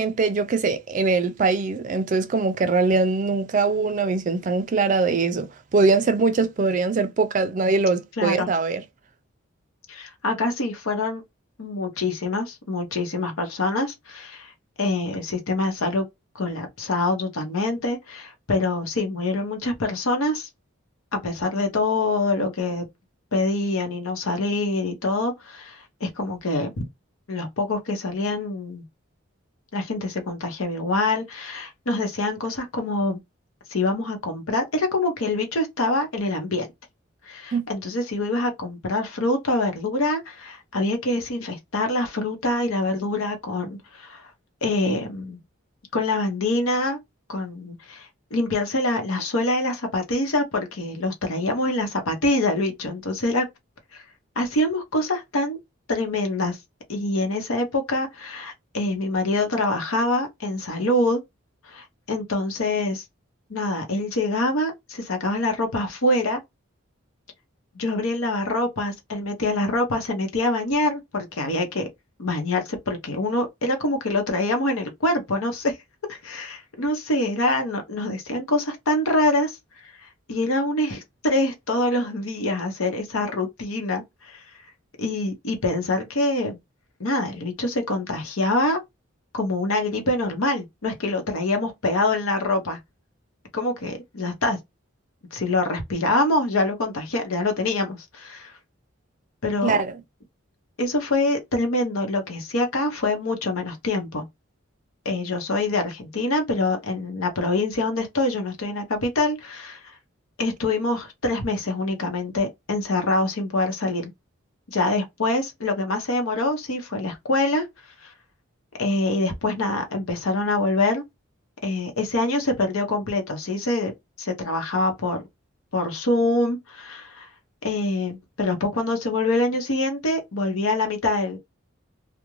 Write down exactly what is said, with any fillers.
gente, yo qué sé, en el país. Entonces como que en realidad nunca hubo una visión tan clara de eso. Podían ser muchas, podrían ser pocas, nadie los podía Claro, saber. acá sí fueron muchísimas, muchísimas personas. Eh, el sistema de salud colapsado totalmente, pero sí, murieron muchas personas, a pesar de todo lo que pedían y no salir y todo, es como que los pocos que salían, la gente se contagiaba igual, nos decían cosas como si íbamos a comprar, era como que el bicho estaba en el ambiente. Entonces, si vos ibas a comprar fruta o verdura, había que desinfectar la fruta y la verdura con, eh, con lavandina, con limpiarse la, la suela de la zapatilla, porque los traíamos en la zapatilla, el bicho. Entonces, era, hacíamos cosas tan tremendas. Y en esa época, eh, mi marido trabajaba en salud. Entonces, nada, él llegaba, se sacaba la ropa afuera. Yo abría el lavarropas, él metía la ropa, se metía a bañar, porque había que bañarse, porque uno era como que lo traíamos en el cuerpo, no sé, no sé, era, no- nos decían cosas tan raras y era un estrés todos los días hacer esa rutina y, y pensar que, nada, el bicho se contagiaba como una gripe normal, no es que lo traíamos pegado en la ropa, es como que ya está, si lo respirábamos ya lo contagia, ya lo teníamos. Pero Claro. eso fue tremendo. Lo que sí acá fue mucho menos tiempo. Eh, yo soy de Argentina, pero en la provincia donde estoy, yo no estoy en la capital, estuvimos tres meses únicamente encerrados sin poder salir. Ya después, lo que más se demoró, sí, fue la escuela, eh, y después nada, empezaron a volver. Eh, ese año se perdió completo, sí, se, se trabajaba por, por Zoom, eh, pero después cuando se volvió el año siguiente, volvía a la mitad del,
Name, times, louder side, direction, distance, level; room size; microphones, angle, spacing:
voice 1, 0.0-8.8 37.5-37.7 99.6-100.0, right 4 dB, 40° right, 0.4 m, -22 dB
voice 2, 8.2-8.5 9.9-11.2 11.6-14.5 14.8-16.1 16.3-20.5 21.1-22.8 23.3-26.9 27.3-28.8 29.7-33.2 33.7-36.7 37.3-44.2 44.6-45.4 45.9-47.0 47.3-53.4 53.9-54.0 54.4-55.6 55.9-56.6 56.9-61.2 61.7-63.0 63.5-66.4 67.7-71.8 72.2-75.8 76.1-79.6 80.3-84.4 85.0-86.6 87.0-88.8 89.3-92.8 93.5-94.6 95.3-98.5 99.4-99.8 100.8-104.2 105.0-109.8 110.4-114.1 114.7-117.7 118.0-118.1 118.8-121.0 121.6-123.9 124.2-125.2 125.7-127.3 127.6-131.4, left 2 dB, 90° left, 0.8 m, -25 dB
2.4 x 2.1 x 2.9 m
head